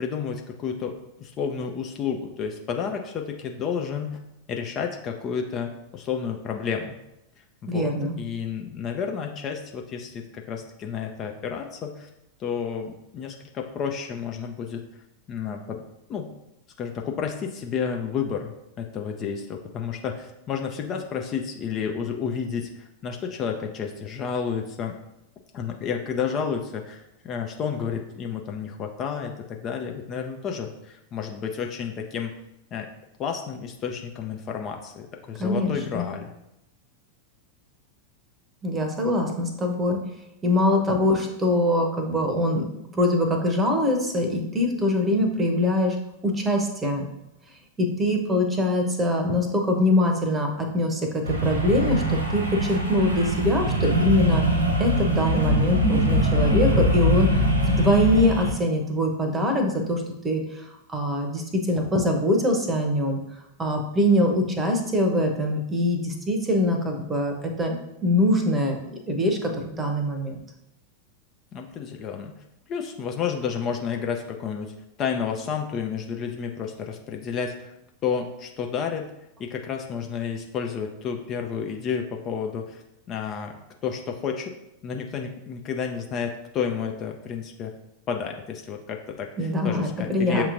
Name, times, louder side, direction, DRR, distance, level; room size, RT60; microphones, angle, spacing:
voice 1, 0.0-4.2 4.5-6.9 7.7-7.9 8.2-12.1 12.4-14.9 15.3-15.8 16.1-16.3 16.8-25.0 25.5-32.3 32.7-32.9 33.2-36.3 71.5-72.3 72.7-77.7 78.0-79.1 79.4-83.6 83.8-84.5 84.8-87.7 88.1-90.5, left 7 dB, 30° left, 3 dB, 0.4 m, -31 dB
voice 2, 7.7-8.2 35.4-36.0 38.6-40.0 40.4-46.0 46.2-47.1 47.8-63.2 63.6-68.8 69.1-70.4 89.4-90.5, left 1 dB, 15° right, 3 dB, 0.8 m, -23 dB
sound 1, 51.2-58.5, equal, 70° right, 1.0 m, -23 dB
7.2 x 2.9 x 2.5 m, 0.87 s
figure-of-eight pair, 90°, 0 cm